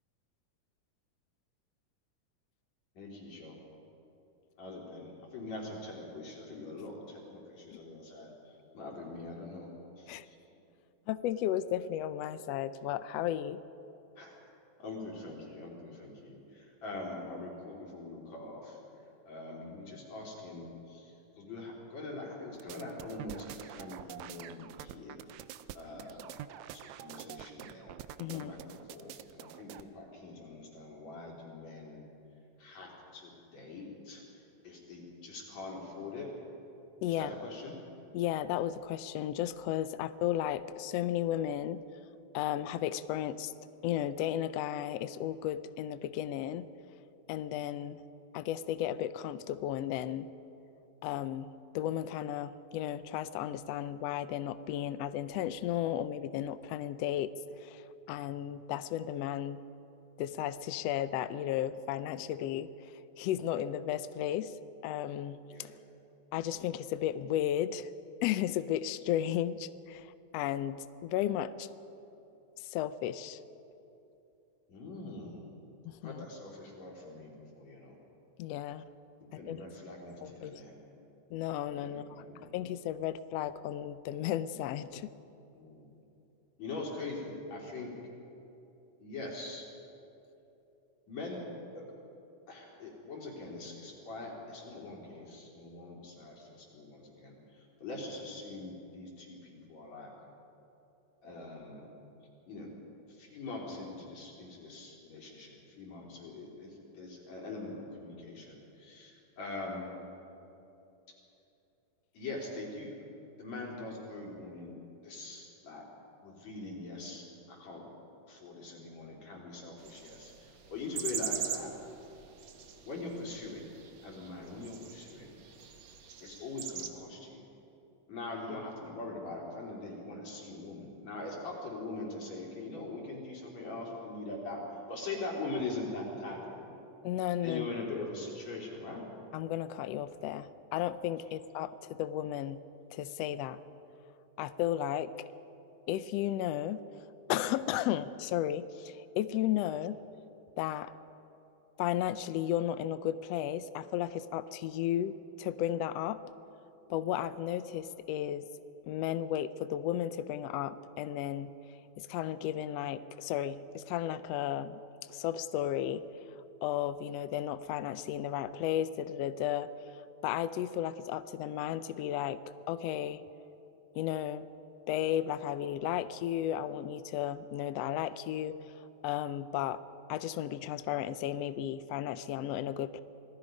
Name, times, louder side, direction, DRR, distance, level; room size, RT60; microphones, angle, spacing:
voice 1, 2.9-3.6 4.6-9.7 10.0-10.4 14.2-14.4 14.8-18.8 19.3-25.2 25.7-26.2 26.7-27.9 28.3-28.6 28.9-32.0 32.6-34.2 34.6-36.3 37.2-37.7 65.5-65.7 74.7-75.5 76.0-78.0 79.2-80.8 81.8-82.5 85.5-85.9 86.6-87.9 89.0-89.6 91.1-91.4 91.7-91.8 92.5-100.1 101.2-101.9 102.5-102.7 103.1-109.9 112.1-112.9 113.4-114.7 115.0-115.8 116.2-117.8 118.3-121.7 122.8-123.7 124.0-125.3 126.2-127.4 128.1-134.6 134.9-136.8 137.4-139.1 141.2-141.3, left 3 dB, 60° left, -2 dB, 4.8 m, -42 dB
voice 2, 11.1-13.6 28.2-28.5 37.0-37.3 38.1-41.8 42.3-43.5 43.8-46.7 47.3-48.0 48.3-50.3 51.0-57.3 57.6-59.6 60.2-62.7 63.2-64.5 64.8-65.7 66.3-67.9 68.2-71.7 72.6-73.4 75.8-76.2 78.4-78.8 79.3-79.6 80.2-80.5 81.3-82.0 82.5-85.1 137.0-137.7 139.3-142.6 142.9-143.6 144.4-145.1 145.9-146.8 147.3-150.0 150.6-150.9 151.8-156.2 156.9-158.4 158.9-161.5 162.0-164.8 165.1-166.0 166.6-169.7 170.2-172.4 172.7-173.2 173.9-174.5 174.9-178.6 179.0-179.8 180.1-183.0, left 11 dB, 85° left, 13 dB, 1.4 m, -34 dB
sound 1, 22.6-29.8, right 12 dB, 75° right, 1.8 m, -46 dB
sound 2, 119.8-126.9, right 8 dB, 55° right, 1.8 m, -42 dB
27.0 x 18.5 x 5.3 m, 2.9 s
omnidirectional pair, 3.5 m